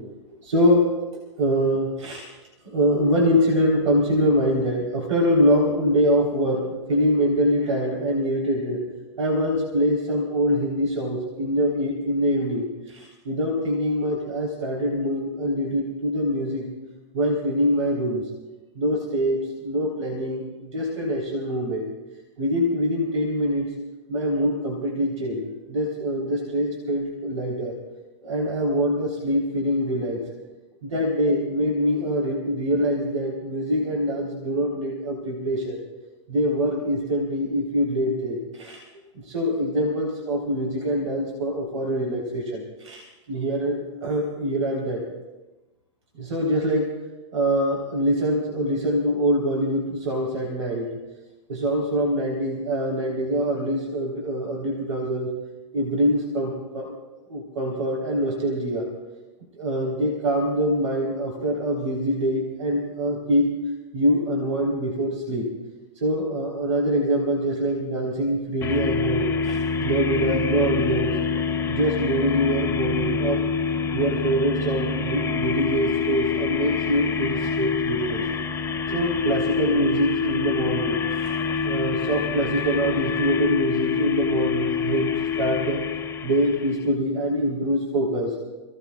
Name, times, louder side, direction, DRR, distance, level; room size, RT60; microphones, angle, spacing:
voice 1, 0.4-0.9 1.4-2.3 2.6-8.8 9.2-16.7 17.1-18.3 18.8-21.9 22.4-23.7 24.1-27.7 28.2-30.2 30.8-35.8 36.3-38.8 39.2-45.0 46.2-46.9 47.3-50.9 51.5-55.3 55.7-56.9 57.3-58.9 59.5-63.6 63.9-65.5 66.0-71.2 71.7-73.5 73.9-78.3 78.9-85.8 86.2-88.4, equal, 85° right, -1 dB, 3.7 m, -24 dB
sound 1, 68.6-86.9, left 6 dB, 15° left, 1.3 m, -26 dB
28.0 x 17.0 x 2.4 m, 1.1 s
hypercardioid pair, 110°, 16 cm